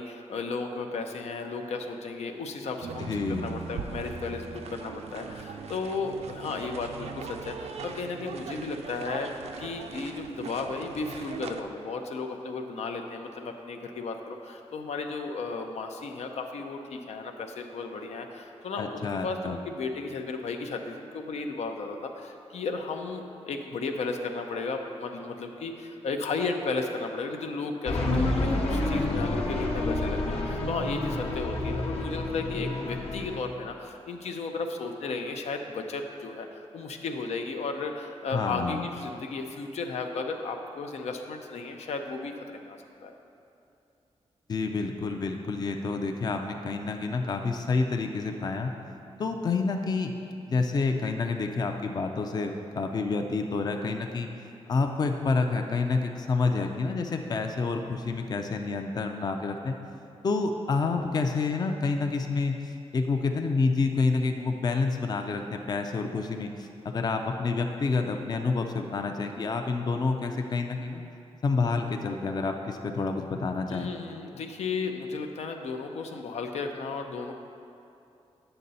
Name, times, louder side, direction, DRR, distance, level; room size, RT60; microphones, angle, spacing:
voice 1, 0.0-43.1 73.7-77.3, left 4 dB, 90° left, 4 dB, 0.6 m, -34 dB
sound 1, 2.8-11.6, right 6 dB, 80° right, 0.5 m, -40 dB
voice 2, 3.0-3.4 18.8-19.6 38.3-38.8 44.5-48.7 49.2-50.1 50.5-54.3 54.7-59.8 60.2-71.0 71.4-73.9, left 4 dB, 40° left, 4 dB, 0.4 m, -28 dB
sound 2, 27.9-33.4, left 2 dB, 70° left, 1.0 m, -29 dB
8.9 x 6.7 x 4.1 m, 2.6 s
wide cardioid pair, 150°, 11 cm